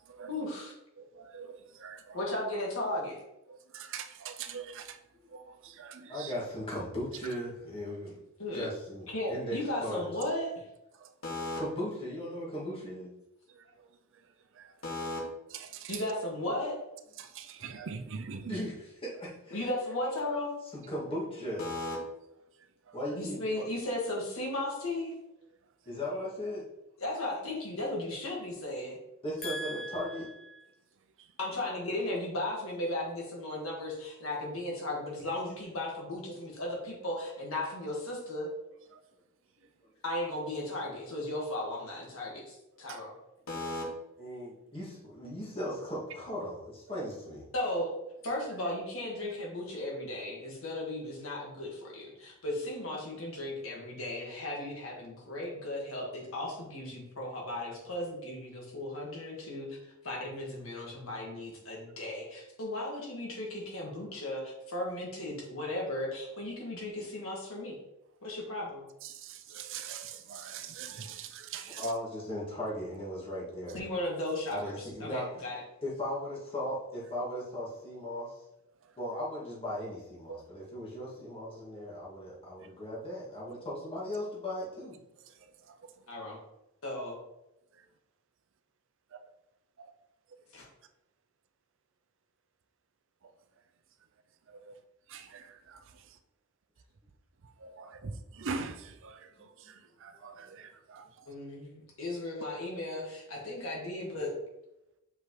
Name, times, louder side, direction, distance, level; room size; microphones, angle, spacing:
voice 1, 0.3-0.7 2.1-3.2 8.4-8.7 9.1-10.6 11.2-11.6 14.8-15.2 15.9-16.8 19.5-20.5 21.6-22.0 23.1-25.1 27.0-29.0 29.4-30.6 31.4-38.5 40.0-43.1 43.5-43.8 47.5-47.9 48.2-59.8 60.0-67.8 68.2-68.9 73.7-75.6 86.1-86.4 86.8-87.2 90.5-90.7 101.3-104.3, left 1 dB, 65° left, 1.9 m, -36 dB
voice 2, 1.0-2.2 3.5-5.0 5.3-6.3 11.0-11.1 13.6-13.7 14.6-14.7 15.5-16.0 17.2-18.5 22.9-23.0 38.9-39.0 42.9-43.0 69.0-71.9 80.3-80.5 89.8-89.9 94.5-94.7 95.1-96.0 97.6-101.1, right 6 dB, 60° right, 0.5 m, -43 dB
voice 3, 6.1-8.2 8.5-10.1 11.5-13.1 18.5-19.6 20.7-21.6 22.9-23.6 25.9-26.6 29.2-30.3 39.6-39.7 44.2-47.5 71.8-73.8 74.5-75.3 75.8-78.4 79.0-85.0 99.4-99.7, equal, 25° left, 2.3 m, -37 dB
6.0 x 5.3 x 3.2 m
head